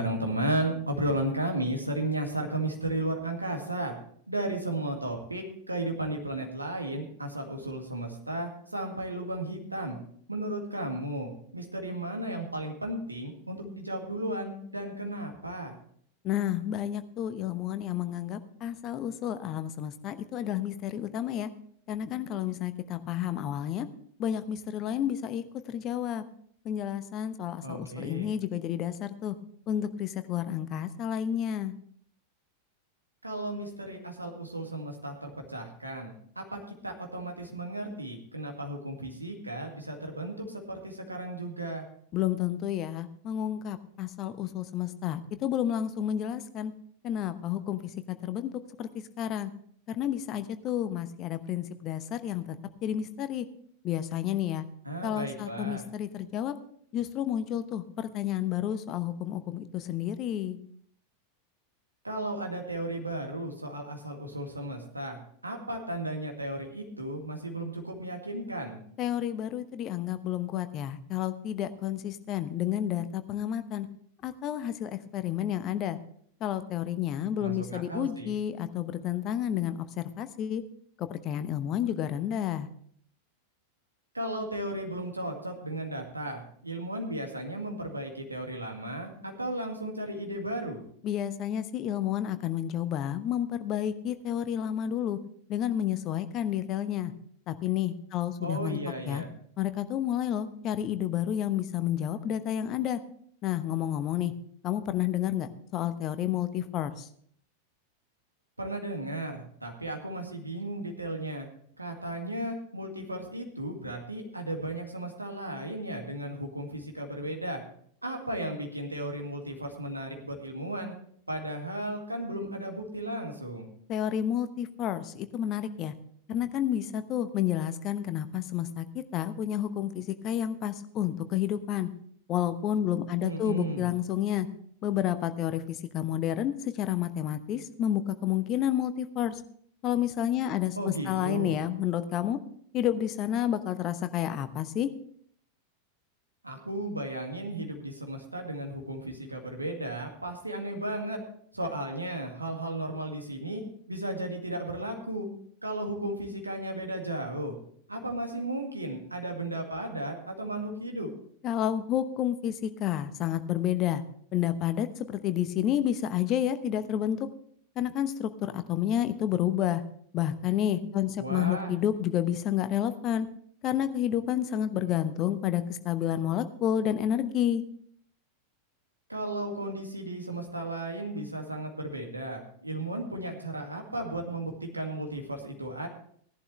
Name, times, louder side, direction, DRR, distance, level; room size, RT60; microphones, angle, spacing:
voice 1, 0.0-4.0 4.3-10.0 10.3-15.8 27.6-28.3 33.2-41.8 54.8-55.9 62.0-68.8 77.4-78.3 84.1-90.8 98.4-99.3 108.6-111.5 111.8-117.6 118.0-120.9 121.3-123.7 133.2-133.9 140.8-141.6 146.4-151.2 151.5-153.6 153.9-155.3 155.6-157.5 157.9-161.1 171.2-171.8 179.1-185.9, right 1 dB, 85° right, 2 dB, 2.1 m, -34 dB
voice 2, 16.2-21.5 21.9-23.9 24.2-26.2 26.6-29.4 29.7-31.7 42.1-46.7 47.0-47.8 48.1-48.5 48.8-48.9 49.2-49.5 49.9-52.6 52.8-53.5 53.8-54.6 55.0-56.5 56.9-60.6 69.0-73.9 74.2-76.0 76.4-80.6 81.0-82.7 91.0-95.2 95.5-97.1 97.5-98.8 99.1-99.2 99.6-103.0 103.4-104.3 104.6-107.1 123.9-125.9 126.3-131.9 132.3-134.5 134.8-139.3 139.8-142.4 142.7-144.9 161.4-164.0 164.3-167.3 167.8-169.8 170.1-173.3 173.6-177.6, left 10 dB, 35° left, 11 dB, 0.9 m, -30 dB
17.0 x 11.0 x 3.3 m, 0.62 s
figure-of-eight pair, 90°, 0 cm